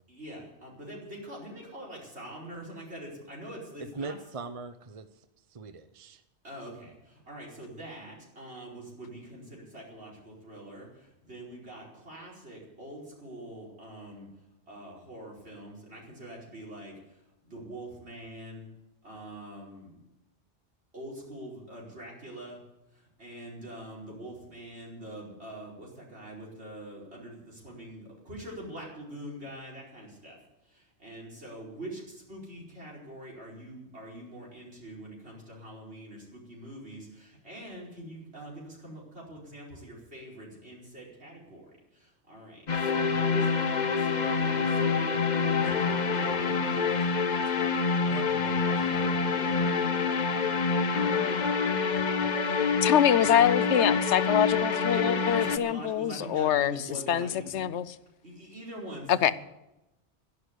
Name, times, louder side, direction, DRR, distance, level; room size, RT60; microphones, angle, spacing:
voice 1, 0.1-4.2 6.4-14.3 14.7-18.7 19.0-20.0 20.9-22.6 22.9-30.4 30.6-47.4 48.7-49.9 54.8-57.6 58.2-59.3, right 1 dB, 70° right, -3 dB, 5.2 m, -44 dB
voice 2, 3.9-5.1 5.5-6.2 48.1-49.2, right 4 dB, 35° right, 10 dB, 0.8 m, -41 dB
sound 1, 42.7-55.6, left 5 dB, 45° left, 0.9 m, -26 dB
voice 3, 52.8-56.7 57.1-57.3 57.5-57.8 59.1-59.3, left 10 dB, 85° left, 15 dB, 1.0 m, -24 dB
12.0 x 11.5 x 8.1 m, 0.91 s
omnidirectional pair, 1.1 m